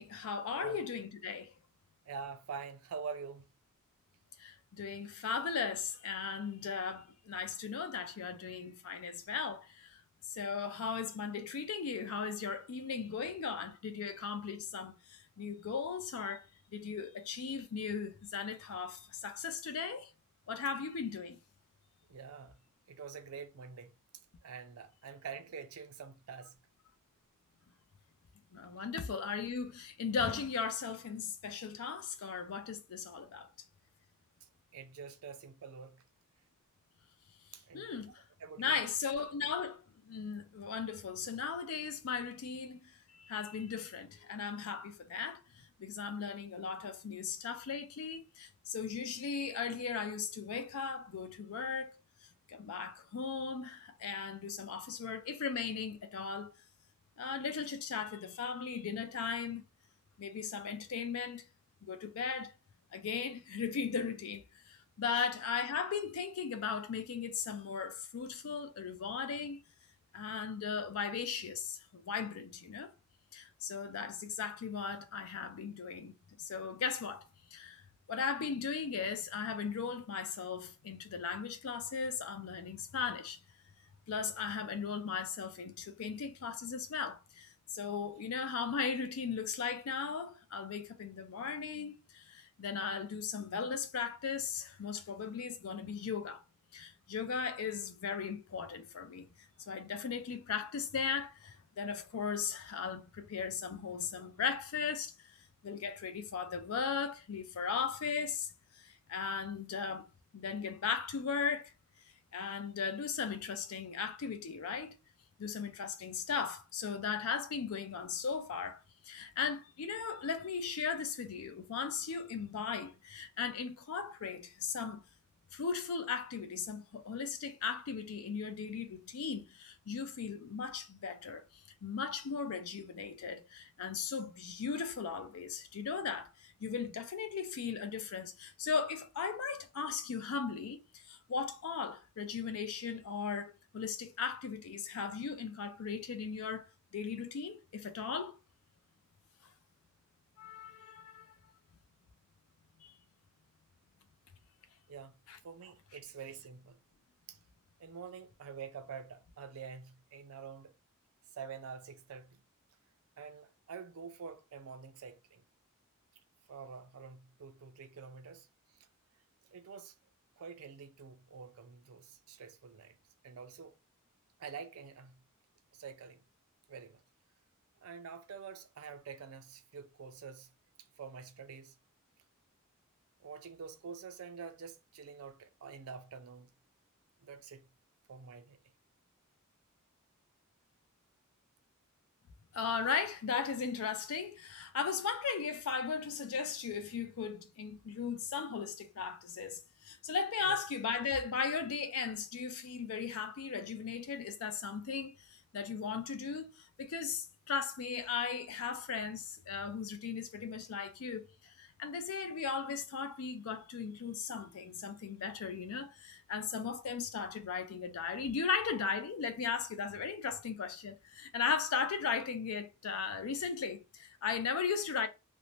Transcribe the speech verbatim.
How are you doing today? Yeah, fine. How are you? Doing fabulous, and uh, nice to know that you are doing fine as well. So, how is Monday treating you? How is your evening going on? Did you accomplish some new goals or did you achieve new zenith of success today? What have you been doing? Yeah, it was a great Monday, and uh, I'm currently achieving some task. Uh, wonderful. Are you indulging yourself in special task or what is this all about? It's just a simple work. And what about you? Nice. So now, mm, wonderful. So nowadays, my routine has been different, and I'm happy for that because I'm learning a lot of new stuff lately. So, usually, earlier, I used to wake up, go to work, come back home, and do some office work, if remaining at all. A little chit chat with the family, dinner time, maybe some entertainment, go to bed, again, repeat the routine. But I have been thinking about making it some more fruitful, rewarding, and uh, vivacious, vibrant, you know? So that's exactly what I have been doing. So, guess what? What I've been doing is I have enrolled myself into the language classes. I'm learning Spanish. Plus, I have enrolled myself into painting classes as well. So, you know how my routine looks like now? I'll wake up in the morning, then I'll do some wellness practice. Most probably, it's going to be yoga. Yoga is very important for me. So, I definitely practice that. Then, of course, I'll prepare some wholesome breakfast. We'll get ready for the work, leave for office, and um, then get back to work and uh, do some interesting activity, right? Do some interesting stuff. So that has been going on so far. And, you know, let me share this with you. Once you imbibe and incorporate some fruitful activity, some ho- holistic activity in your daily routine, you feel much better, much more rejuvenated, and so beautiful always. Do you know that? You will definitely feel a difference. So, if I might ask you humbly, what all rejuvenation or holistic activities have you incorporated in your daily routine, if at all? Yeah, for me, it's very simple. In morning, I wake up at early and in around seven or six thirty, and I would go for a morning cycling for uh, around two to three kilometers. It was quite healthy to overcome those stressful nights, and also I like uh, cycling very much. And afterwards, I have taken a few courses for my studies, watching those courses and uh, just chilling out in the afternoon. That's it for my day. All right, that is interesting. I was wondering if I were to suggest you if you could include some holistic practices. So let me Yeah. ask you, by the by your day ends, do you feel very happy, rejuvenated? Is that something that you want to do? Because trust me, I have friends uh, whose routine is pretty much like you. And they said we always thought we got to include something, something better, you know. And some of them started writing a diary. Do you write a diary? Let me ask you. That's a very interesting question. And I have started writing it uh, recently. I never used to write.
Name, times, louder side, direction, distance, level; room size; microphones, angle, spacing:
voice 1, 0.0-1.5 4.4-10.0 10.3-16.5 16.7-20.1 20.5-21.4 28.5-33.5 37.7-38.1 38.6-45.4 45.8-51.9 52.5-56.5 57.2-59.6 60.2-61.5 61.8-62.5 62.9-69.6 70.1-72.9 73.3-77.8 78.1-83.4 84.1-96.4 96.7-99.3 99.7-105.1 105.6-108.5 108.8-110.1 110.3-111.7 112.3-115.0 115.4-118.8 119.1-125.0 125.5-131.4 131.8-146.7 146.9-148.4 150.4-151.3 152.8-152.9 155.3-155.4 192.5-206.5 206.8-211.3 211.6-225.1, left 6 dB, 80° left, 0.5 m, -37 dB
voice 2, 2.1-3.5 22.1-22.6 22.9-23.9 24.4-26.6 34.7-36.0 37.5-37.9 38.4-38.8 65.1-65.2 154.9-155.2 155.4-156.8 157.3-157.4 157.8-160.7 161.3-162.4 163.2-165.4 166.5-168.5 169.5-169.9 170.4-172.9 173.2-173.7 174.4-175.2 175.7-176.2 176.7-177.0 177.8-180.5 181.0-181.8 183.2-186.5 187.2-187.7 188.1-188.6 198.4-198.5 200.5-200.6, right 6 dB, 80° right, 0.5 m, -47 dB
2.6 x 2.1 x 2.9 m
head